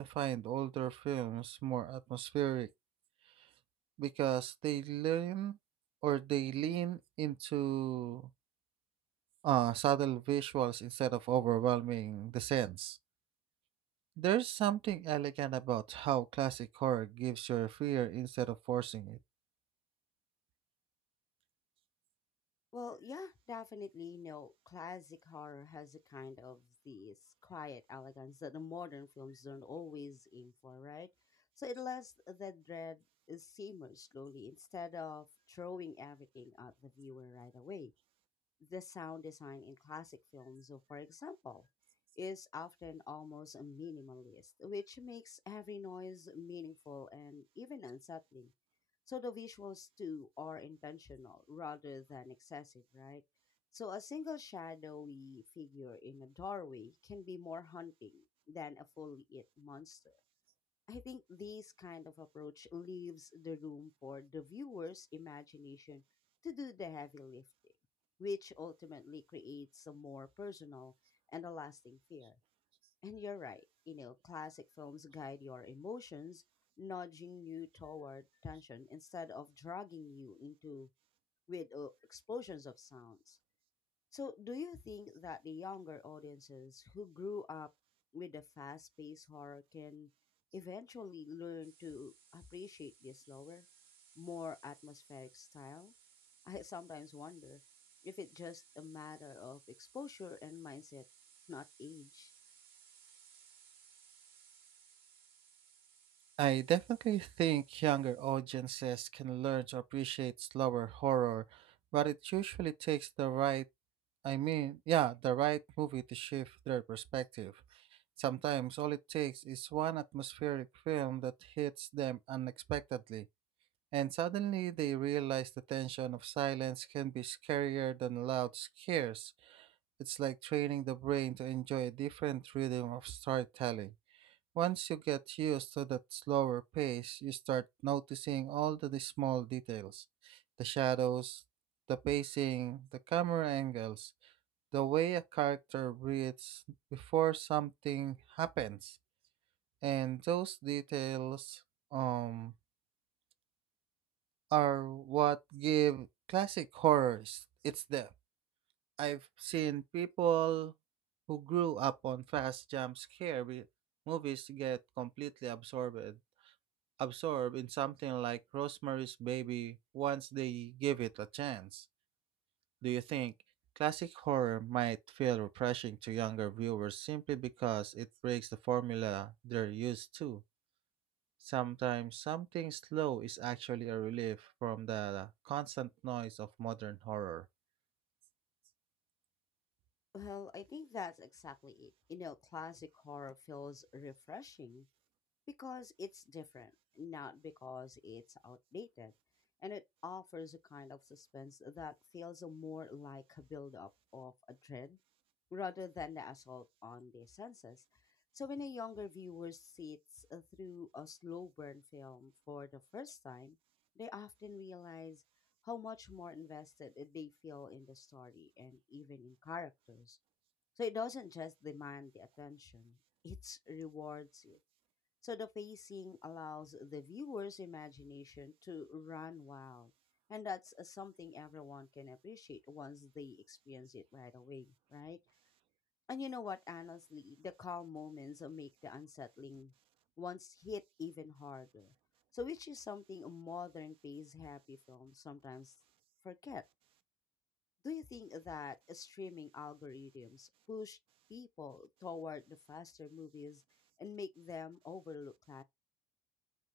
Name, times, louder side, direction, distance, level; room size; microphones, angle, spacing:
voice 1, 0.0-2.7 3.4-3.5 4.0-5.6 6.0-8.2 9.4-13.0 14.2-19.2 106.4-111.7 111.9-113.6 114.2-117.8 118.2-123.3 123.9-129.7 130.0-133.9 134.2-141.4 141.9-144.1 144.7-146.6 146.9-149.0 149.8-151.6 151.9-152.5 154.5-158.1 159.0-160.7 161.3-163.7 164.1-166.1 167.0-171.8 172.8-173.3 173.8-180.4 181.4-187.4, right 12 dB, 45° right, 0.4 m, -35 dB
voice 2, 22.7-27.1 27.4-37.9 38.6-41.7 42.2-48.5 49.1-53.2 53.7-60.2 60.9-66.0 66.4-67.4 68.2-70.9 71.3-72.4 73.0-76.4 76.8-80.9 81.5-83.4 84.1-87.7 88.1-90.1 90.5-93.7 94.2-95.9 96.4-97.6 98.0-101.0 101.5-102.3 190.1-194.9 195.6-199.1 199.6-205.0 205.5-207.8 208.3-213.6 214.0-215.2 215.6-220.2 220.8-223.0 223.2-224.6 225.2-229.9 230.3-235.2 236.1-239.7 240.2-241.9 242.3-245.7 246.2-246.6 247.8-251.0 251.3-253.6 254.0-255.6, left 5 dB, 25° left, 0.6 m, -47 dB
sound 1, 91.6-108.3, right 7 dB, 70° right, 1.1 m, -64 dB
5.3 x 2.5 x 2.8 m
figure-of-eight pair, 60°, 13 cm